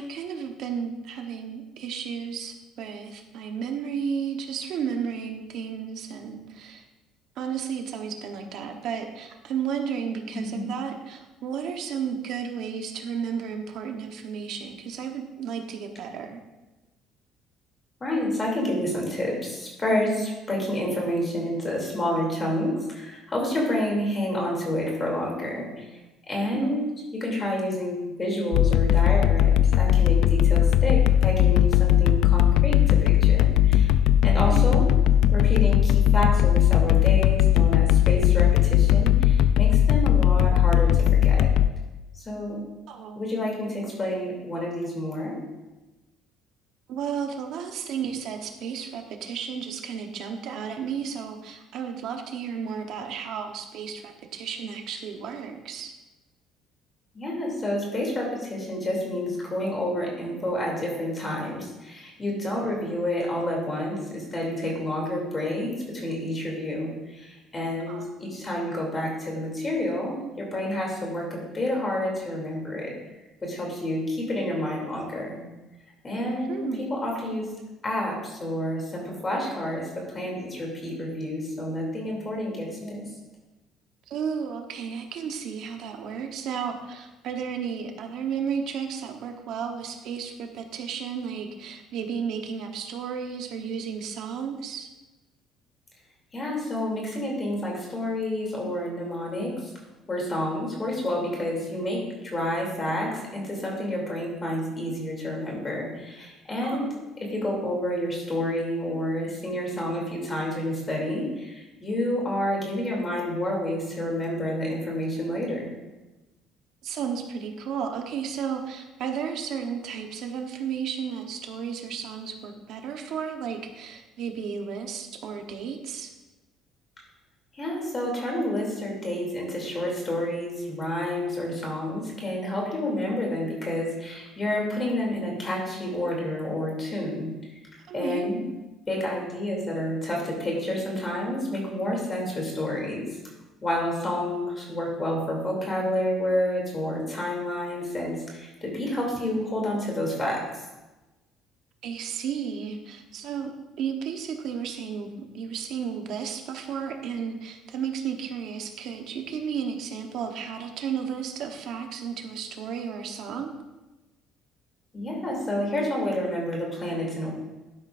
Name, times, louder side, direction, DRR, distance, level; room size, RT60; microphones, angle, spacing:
voice 1, 0.0-6.8 7.4-16.4 26.5-26.9 34.4-34.7 42.9-43.2 46.9-55.9 67.9-68.1 76.2-76.9 84.1-94.9 106.6-106.9 116.8-126.1 137.9-138.3 151.8-163.6, right 7 dB, 60° right, 4 dB, 1.1 m, -33 dB
voice 2, 10.3-10.7 18.0-25.9 26.3-26.8 27.1-33.9 34.2-34.8 35.3-41.5 42.1-42.6 43.2-45.4 57.1-72.9 73.4-75.4 76.0-77.5 77.8-83.0 96.3-99.7 100.1-106.9 107.3-115.7 127.5-137.3 137.9-138.4 138.9-143.1 143.6-150.6 164.9-167.3, left 1 dB, 20° left, -2 dB, 2.9 m, -29 dB
sound 1, 28.5-41.7, left 11 dB, 65° left, 0.4 m, -19 dB
12.0 x 10.5 x 2.6 m, 1.1 s
cardioid pair, 160°, 0 cm